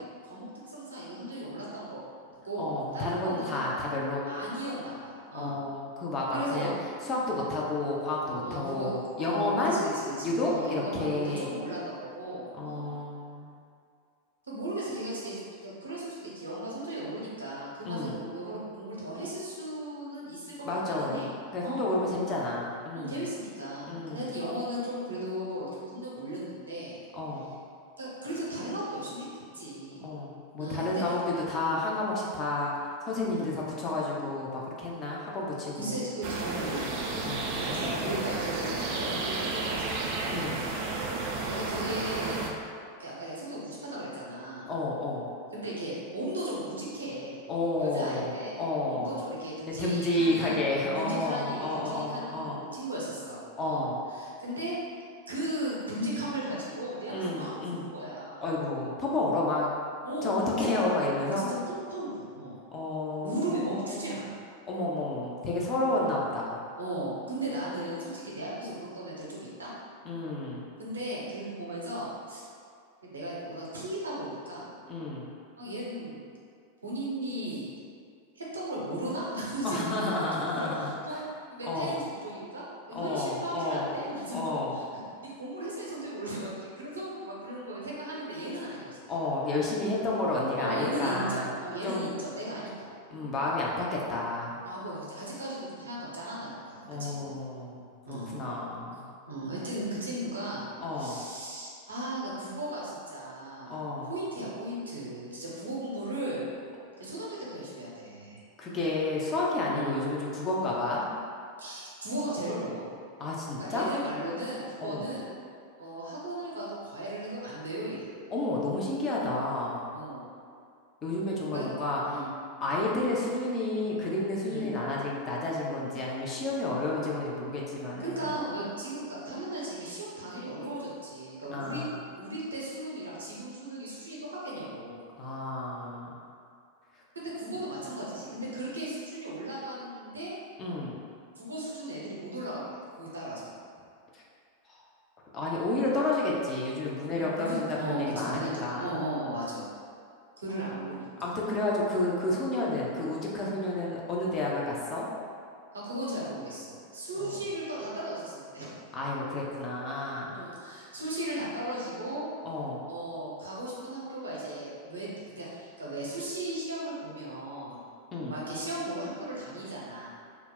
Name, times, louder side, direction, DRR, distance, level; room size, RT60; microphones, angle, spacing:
voice 1, 0.2-2.0 2.4-3.7 4.2-5.6 6.3-6.7 7.3-7.5 8.4-8.9 9.2-12.9 14.5-21.3 21.6-21.8 22.9-27.0 28.0-29.3 29.5-30.1 30.6-31.0 31.6-31.8 33.3-33.5 35.7-40.3 41.5-42.4 43.0-44.7 45.5-47.4 47.8-50.6 51.0-54.7 55.3-58.4 60.0-60.9 61.3-62.6 63.2-64.4 65.8-66.1 66.8-69.7 70.8-72.4 73.0-74.7 75.6-76.2 76.8-77.7 78.4-81.2 81.5-84.8 85.2-89.0 90.6-92.9 94.6-97.3 98.1-98.4 99.3-106.5 107.0-108.4 109.7-110.0 111.6-112.9 113.6-115.3 115.8-118.1 119.9-120.3 121.5-121.6 122.0-122.3 124.5-124.7 128.0-131.8 132.2-135.0 137.1-140.3 141.4-143.5 147.1-149.6 150.4-151.3 155.7-158.8 160.3-162.3 162.9-167.8 168.3-170.1, right 1 dB, 75° right, -5 dB, 0.7 m, -36 dB
voice 2, 2.6-4.3 5.3-6.7 7.0-9.9 10.2-11.5 12.5-13.5 17.8-18.2 20.6-21.3 21.5-23.3 23.9-24.3 27.1-27.5 30.0-32.7 33.1-36.0 37.2-38.2 40.3-40.6 44.7-45.3 47.5-49.2 49.8-52.6 53.6-54.0 57.1-57.8 58.4-59.7 60.2-61.5 62.7-64.2 64.7-66.6 70.0-70.7 74.9-75.3 79.6-81.2 81.7-82.0 82.9-84.0 84.3-84.7 89.1-92.1 93.1-94.6 96.9-99.1 100.8-101.2 103.7-104.1 108.6-111.1 113.2-113.9 114.8-115.1 118.3-119.8 121.0-122.2 122.6-128.3 131.5-132.0 135.2-136.2 140.6-141.0 144.1-144.2 144.7-144.8 145.3-149.0 150.5-155.1 157.2-157.4 158.9-160.4 162.4-162.8 168.1-168.4, left 2 dB, 25° left, -4 dB, 0.5 m, -31 dB
sound 1, 36.2-42.5, right 3 dB, 45° right, 0.3 m, -32 dB
2.3 x 2.0 x 3.8 m, 2.3 s
figure-of-eight pair, 90°, 0 cm